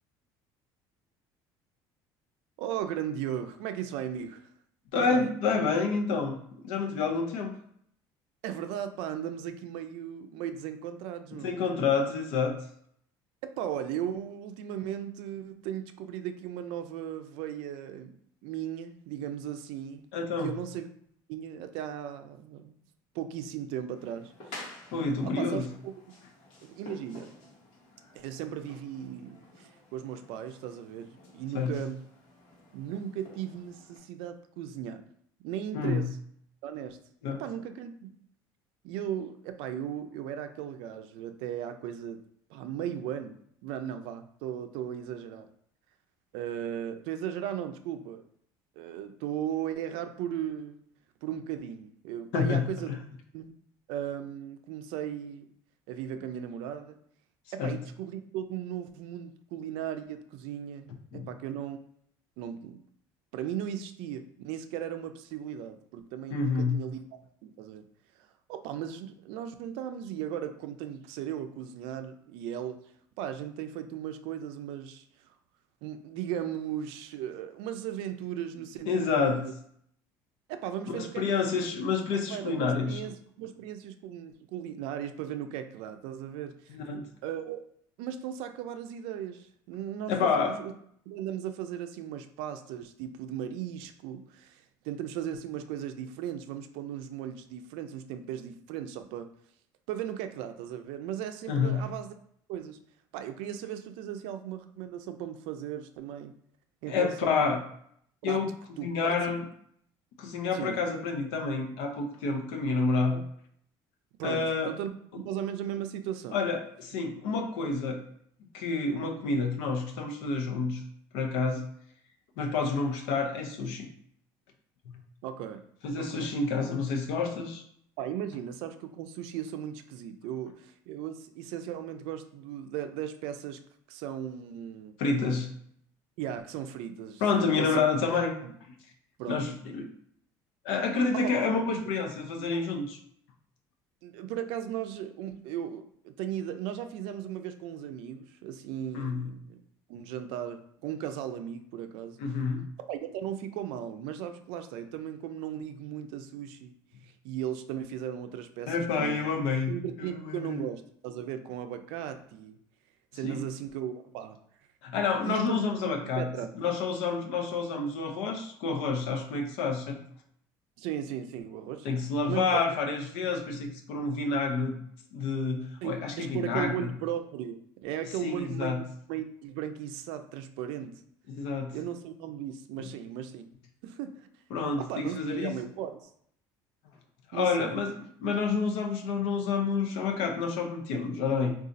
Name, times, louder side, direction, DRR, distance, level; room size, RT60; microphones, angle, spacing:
voice 1, 2.6-4.5 4.9-5.3 8.4-11.5 13.4-18.2 18.4-20.0 20.4-20.9 21.3-22.8 23.1-24.7 25.4-25.9 26.6-27.3 28.1-32.0 32.7-35.0 35.4-36.0 36.6-37.0 37.3-38.2 38.8-42.2 42.5-43.4 43.6-45.5 46.3-48.2 48.8-50.8 51.2-53.0 53.3-53.5 53.9-55.5 55.9-57.0 57.5-61.8 62.4-62.8 63.3-67.8 68.2-72.8 73.2-75.0 75.8-79.5 80.5-81.3 82.1-86.5 87.2-87.6 88.0-90.7 91.1-99.3 99.9-102.1 102.5-102.8 103.1-106.3 106.8-107.5 108.2-108.4 108.8-109.3 110.5-110.8 114.2-116.4 125.2-125.7 126.0-126.3 128.0-133.6 133.9-134.9 136.2-137.7 138.4-138.5 139.2-139.5 141.2-141.3 144.0-149.6 149.9-152.2 152.9-156.7 157.2-159.3 159.7-162.6 163.1-164.4 165.2-165.6 166.2-166.5 170.8-172.6 175.8-178.8 179.1-180.9 181.7-183.4 183.8-184.3 184.8-186.1 187.3-187.8, right 10 dB, 80° right, 8 dB, 0.4 m, -37 dB
voice 2, 4.9-6.4 6.6-7.5 11.3-12.6 20.1-20.5 24.9-25.7 31.5-31.7 35.7-36.1 37.2-37.4 52.3-53.0 57.6-57.7 61.1-61.3 66.3-66.8 78.9-79.4 80.9-83.0 86.7-87.1 90.1-90.6 101.5-101.8 106.9-107.6 108.2-108.5 108.8-109.5 110.2-113.2 114.2-114.7 116.3-118.0 118.5-120.8 121.1-121.6 122.4-123.9 124.9-125.0 125.8-127.6 135.0-135.5 137.2-138.3 139.3-139.9 140.6-143.0 148.9-149.3 152.2-152.6 158.7-160.7 163.2-163.4 164.8-166.3 166.6-170.0 171.8-174.8 175.1-176.9 178.2-178.8 181.3-181.7 182.8-182.9 184.5-185.5 187.3-187.9 188.2-191.5, left 4 dB, 90° left, 3 dB, 0.6 m, -29 dB
sound 1, 23.9-34.0, left 2 dB, 65° left, 1.1 m, -49 dB
2.5 x 2.3 x 3.9 m, 0.66 s
cardioid pair, 155°, 9 cm